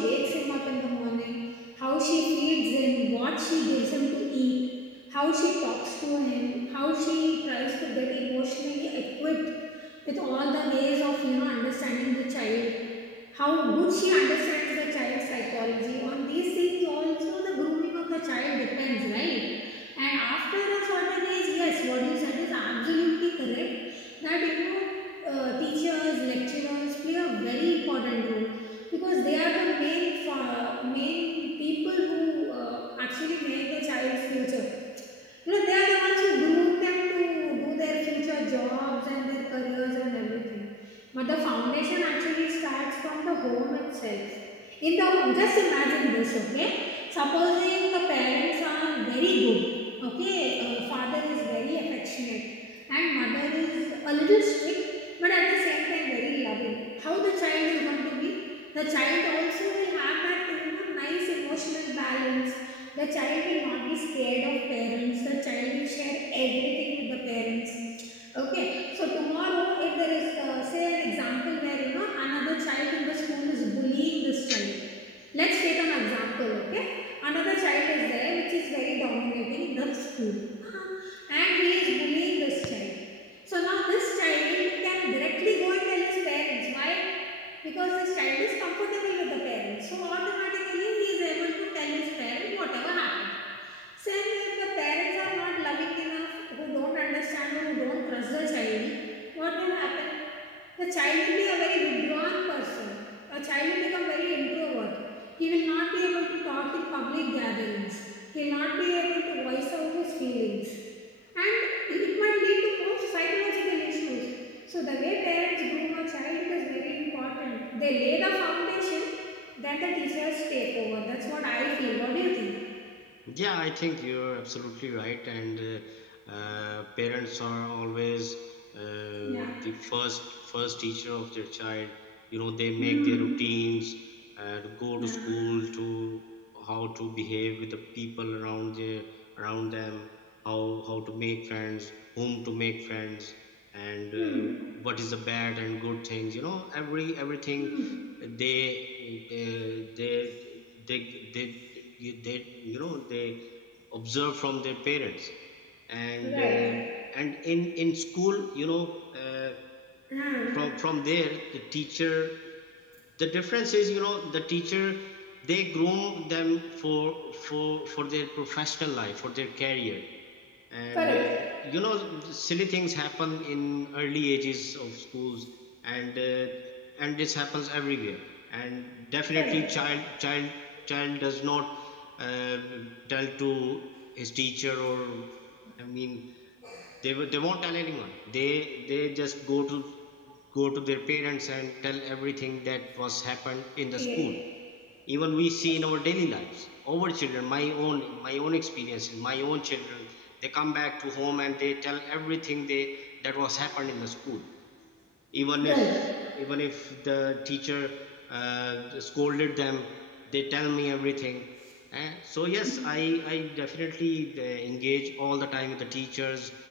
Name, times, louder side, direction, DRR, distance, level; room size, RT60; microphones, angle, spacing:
voice 1, 0.0-1.4 1.8-4.6 5.1-9.4 9.8-12.7 13.3-24.9 25.2-34.7 35.2-44.3 44.6-49.6 50.0-54.8 55.2-58.3 58.7-67.7 68.1-74.8 75.3-82.9 83.5-87.1 87.6-93.3 93.7-99.0 99.3-100.1 100.8-103.0 103.3-104.9 105.4-108.0 108.3-110.7 111.3-114.3 114.7-119.1 119.6-122.6 126.4-126.6 129.2-129.6 132.8-133.3 135.0-135.4 144.2-144.5 147.6-147.9 156.2-156.6 160.1-160.6 170.9-171.2 179.4-179.6 185.6-185.7 186.6-186.9 194.0-194.2 205.6-205.9, equal, 15° left, -5 dB, 0.8 m, -28 dB
voice 2, 123.3-128.4 128.7-131.9 132.3-134.0 134.4-136.2 136.5-139.1 139.4-140.1 140.4-141.9 142.2-143.3 143.7-144.5 144.8-147.8 148.2-150.6 150.9-153.4 153.9-155.3 155.9-156.9 157.1-159.6 160.5-162.4 163.2-165.1 165.4-170.0 170.7-175.5 175.8-176.6 177.0-178.2 178.5-180.6 180.9-181.9 182.2-183.9 184.2-185.2 185.8-186.2 187.0-189.9 190.5-194.4 195.1-200.1 200.4-204.4 205.3-205.8 206.4-208.0 208.3-209.9 210.3-211.5 211.9-216.5, left 5 dB, 50° left, 10 dB, 0.3 m, -31 dB
8.8 x 7.9 x 3.0 m, 2.2 s
head